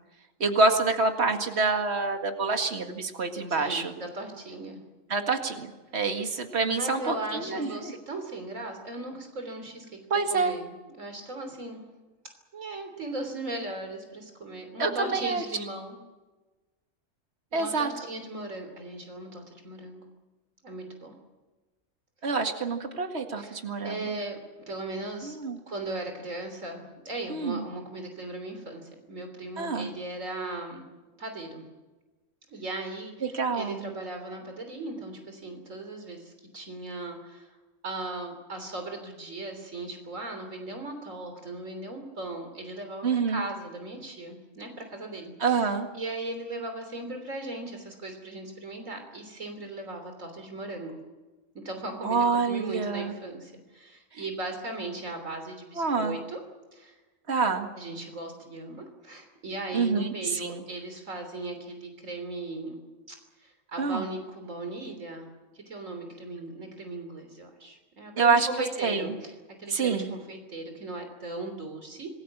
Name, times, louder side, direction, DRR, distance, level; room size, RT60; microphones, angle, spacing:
voice 1, 0.4-3.9 5.1-7.9 10.1-10.5 14.8-15.4 17.5-17.9 22.2-24.2 25.2-25.6 27.3-27.6 29.6-29.9 33.2-33.9 43.0-43.4 45.4-45.9 52.0-53.1 55.8-56.2 57.3-57.7 59.7-60.6 63.8-64.1 68.2-68.5 68.8-69.1 69.7-70.1, right 4 dB, 55° right, 5 dB, 2.2 m, -27 dB
voice 2, 3.5-4.8 6.6-10.0 10.3-10.7 11.0-11.8 12.5-16.0 17.5-20.0 20.6-21.1 23.4-25.4 25.7-30.8 31.2-31.6 32.5-37.6 37.8-51.0 51.6-56.4 56.7-57.0 57.7-62.8 63.1-65.3 65.5-72.1, right 2 dB, 80° right, 5 dB, 3.7 m, -38 dB
27.5 x 20.0 x 7.4 m, 1.2 s
omnidirectional pair, 1.3 m